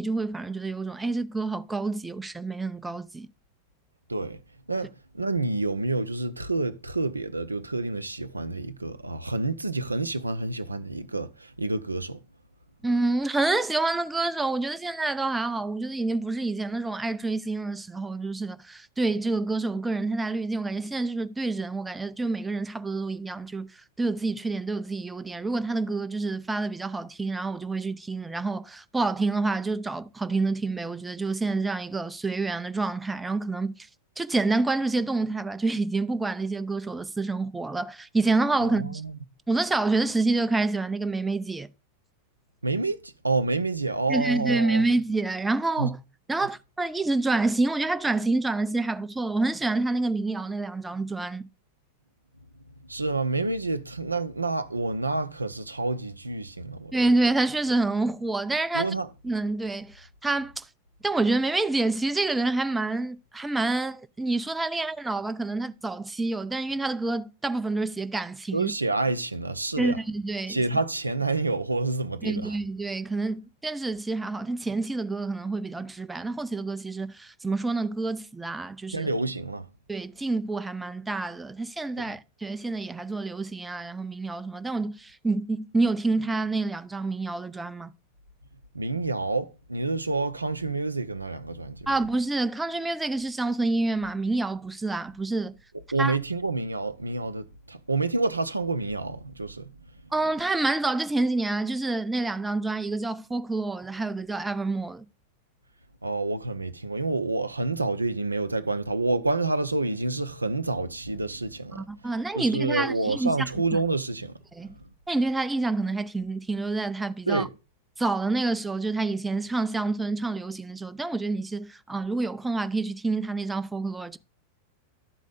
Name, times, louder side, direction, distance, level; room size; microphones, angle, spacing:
voice 1, 0.0-3.3 12.8-33.9 34.2-39.0 39.5-41.7 44.1-46.0 46.3-51.5 56.9-58.9 59.2-60.7 61.0-68.7 69.8-70.6 72.2-79.1 79.9-87.9 91.9-95.5 96.0-96.2 100.1-105.1 111.7-113.8 114.5-114.7 115.1-117.5 118.0-124.2, right 3 dB, 10° right, 0.4 m, -28 dB
voice 2, 4.1-4.4 4.7-12.2 38.6-39.2 42.6-44.9 45.8-45.9 52.8-57.0 58.7-59.1 68.5-70.0 70.5-72.6 78.9-79.7 82.1-82.2 88.7-91.9 95.9-99.7 106.0-111.9 112.3-114.3 114.8-114.9 117.3-117.5, right 3 dB, 80° right, 0.5 m, -28 dB
12.0 x 4.1 x 5.0 m
figure-of-eight pair, 90°, 0 cm